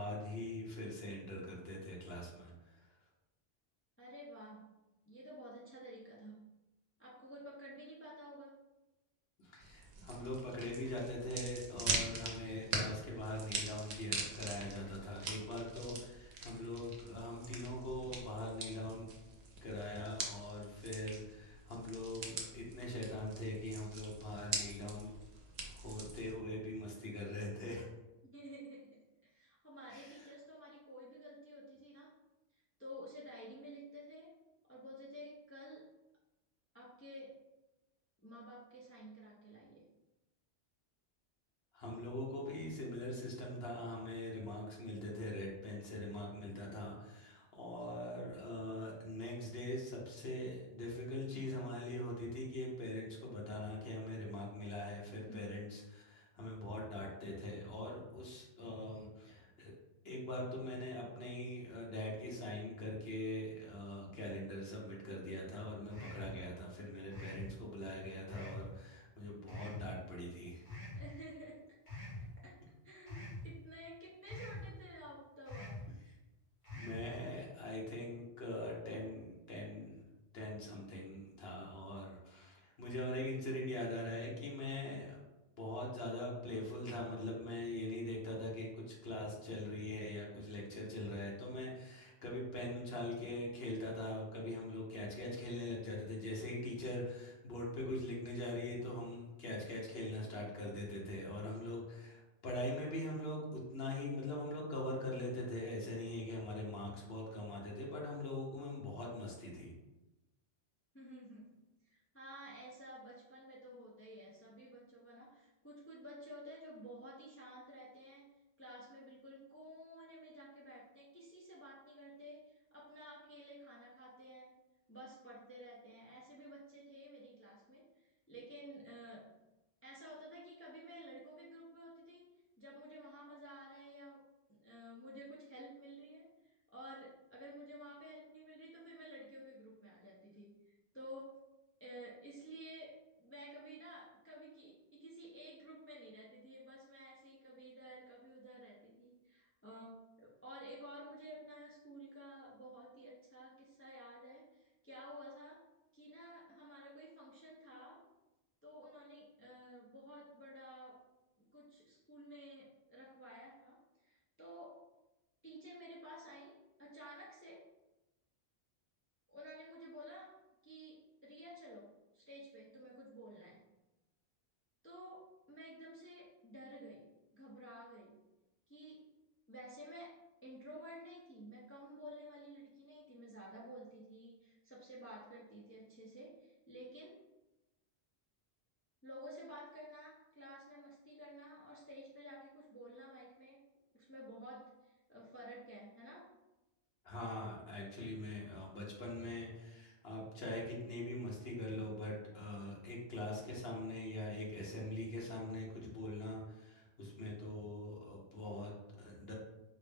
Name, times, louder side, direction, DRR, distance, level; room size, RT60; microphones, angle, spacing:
voice 1, 0.0-2.9 9.4-19.1 19.6-25.1 25.6-27.9 29.9-30.3 41.7-59.7 60.0-70.7 76.1-76.2 76.7-80.0 80.3-85.2 85.6-109.7 197.0-209.3, left 1 dB, 65° left, -2 dB, 1.1 m, -42 dB
voice 2, 4.0-4.7 5.1-6.5 7.0-8.6 28.2-32.2 32.5-34.4 34.7-35.9 36.7-37.4 38.2-39.9 55.3-55.5 70.9-71.8 72.4-75.8 110.9-111.6 111.8-124.6 124.9-129.4 129.8-141.4 141.8-155.7 155.9-158.1 158.6-161.0 161.4-164.9 165.4-167.7 169.3-170.4 170.6-173.6 174.8-178.2 178.7-179.1 179.5-180.2 180.4-187.2 189.0-193.7 193.9-196.3, equal, 15° left, -5 dB, 0.4 m, -53 dB
sound 1, 9.6-26.3, right 3 dB, 75° right, 0.9 m, -43 dB
sound 2, 65.9-66.3 67.1-67.5 68.3-68.7 69.5-69.9 70.6-71.0 71.9-72.2 73.1-73.4 74.3-74.6 75.5-75.8 76.6-77.0, left 2 dB, 50° left, 1.7 m, -45 dB
4.2 x 2.0 x 3.4 m, 1.0 s
omnidirectional pair, 1.1 m